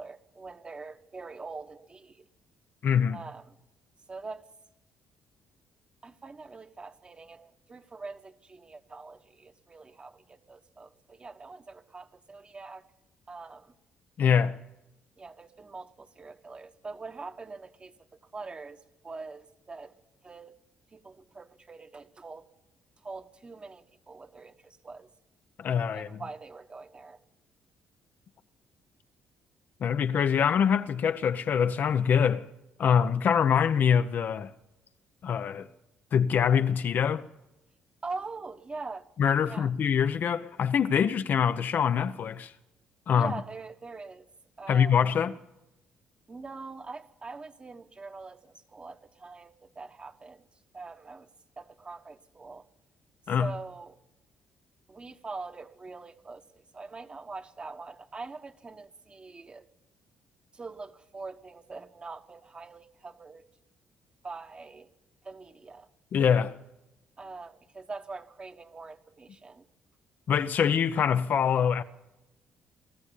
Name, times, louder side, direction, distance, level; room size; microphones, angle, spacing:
voice 1, 0.0-2.2 3.1-3.5 4.1-4.4 6.0-12.9 13.3-13.7 15.2-19.9 20.2-20.5 20.9-22.4 23.0-25.1 25.9-27.2 38.0-39.1 39.4-39.7 43.1-44.3 44.6-45.0 46.3-50.5 50.7-51.3 51.6-52.7 53.4-54.0 54.9-59.6 60.5-63.4 64.2-64.9 65.2-65.9 67.2-69.6, right 3 dB, 30° right, 1.4 m, -43 dB
voice 2, 2.8-3.2 14.2-14.6 25.6-26.1 29.8-32.5 32.8-34.5 35.2-35.7 36.1-37.2 39.2-42.5 43.1-43.3 44.7-45.3 53.3-53.5 66.1-66.5 70.3-71.8, left 7 dB, 55° left, 0.9 m, -24 dB
22.5 x 14.0 x 8.4 m
cardioid pair, 95°, 4 cm